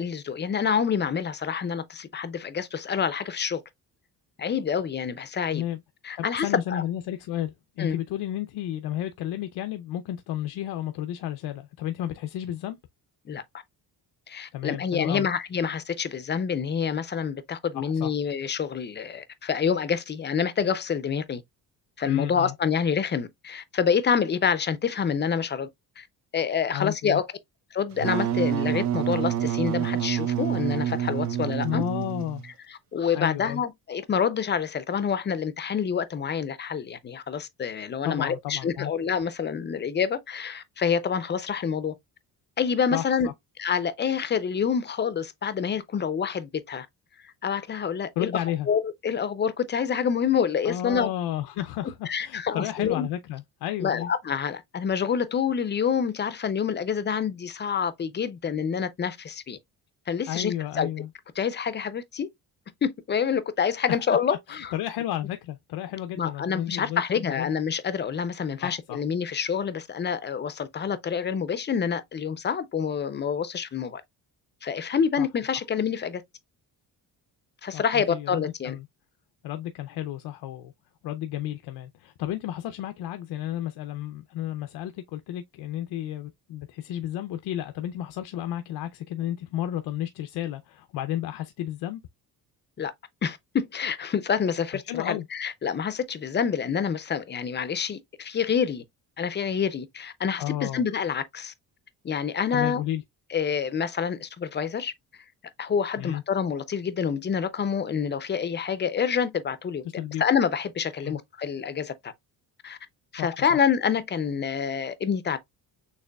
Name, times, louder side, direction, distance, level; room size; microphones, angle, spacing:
voice 1, 0.0-3.6 4.4-5.6 6.0-6.8 7.8-8.0 13.3-13.4 14.3-21.4 22.0-25.7 26.0-26.1 26.3-27.3 27.7-31.8 32.7-41.9 42.6-43.3 43.6-46.9 47.4-48.3 48.7-51.1 52.1-53.1 53.8-59.6 60.1-60.9 61.4-62.3 62.8-64.7 66.2-74.0 74.6-76.2 77.6-78.8 92.8-92.9 93.2-98.8 99.2-101.5 102.0-102.8 103.3-104.9 105.6-109.8 110.2-112.1 112.6-112.8 113.1-115.4, left 7 dB, 30° left, 0.4 m, -27 dB
voice 2, 5.5-5.8 6.2-12.8 14.5-15.3 17.7-18.1 22.0-22.5 26.7-27.2 31.6-32.4 33.1-33.6 38.0-38.9 42.9-43.3 48.2-48.7 50.6-54.1 60.3-61.1 63.9-67.5 68.6-69.0 75.2-75.3 77.7-78.9 79.4-80.7 81.0-92.0 94.8-95.3 100.4-100.8 102.5-103.0 106.0-106.2 109.9-110.2 111.0-111.2 113.1-113.6, left 12 dB, 90° left, 0.6 m, -32 dB
Wind instrument woodwind instrument, 27.9-32.5, right 10 dB, 50° right, 0.5 m, -27 dB
6.5 x 2.9 x 2.2 m
cardioid pair, 150°, 38 cm